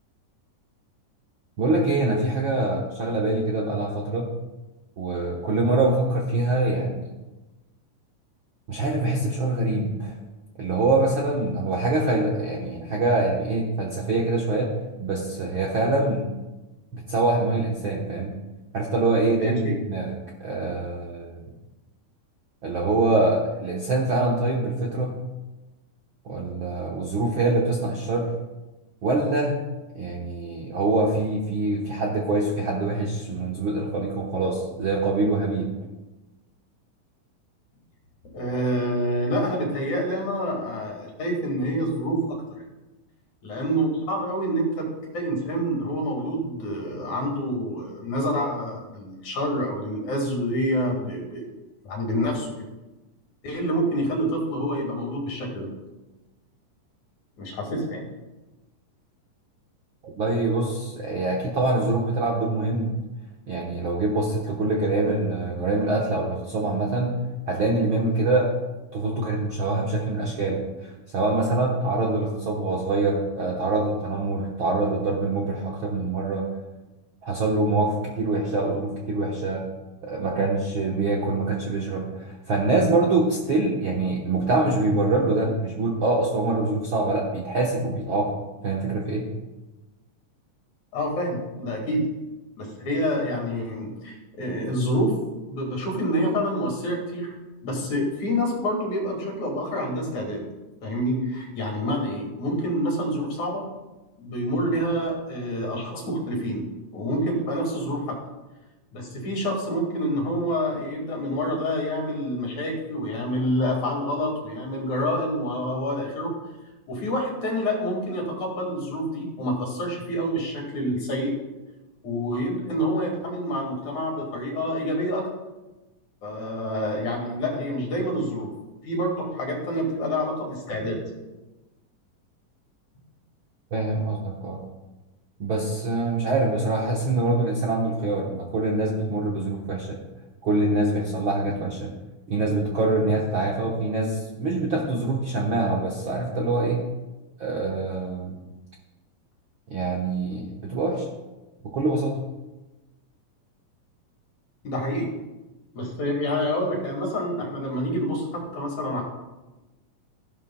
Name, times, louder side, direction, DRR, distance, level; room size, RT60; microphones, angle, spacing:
voice 1, 1.6-4.3 5.0-7.1 8.7-10.1 10.6-14.7 15.0-16.3 16.9-18.3 18.7-20.1 20.4-21.5 22.6-25.1 26.2-28.3 29.0-29.6 29.9-35.7 60.0-62.9 63.5-67.2 67.5-68.5 68.9-76.4 77.2-79.6 80.0-89.3 133.7-134.6 135.4-140.0 140.4-141.9 142.3-146.8 147.4-148.4 149.7-151.1 151.6-152.2, right 2 dB, 60° right, -2 dB, 1.3 m, -24 dB
voice 2, 19.4-19.8 38.3-42.4 43.4-44.9 45.1-51.5 51.8-52.5 53.4-55.7 57.4-58.1 90.9-92.1 92.6-95.2 95.5-97.4 97.6-100.5 100.8-103.7 104.2-108.2 108.9-116.3 116.9-121.3 122.0-125.3 126.2-128.5 128.8-131.0 154.6-155.1 155.7-159.0, equal, 60° left, 0 dB, 3.1 m, -27 dB
14.5 x 11.0 x 2.2 m, 1.1 s
omnidirectional pair, 3.8 m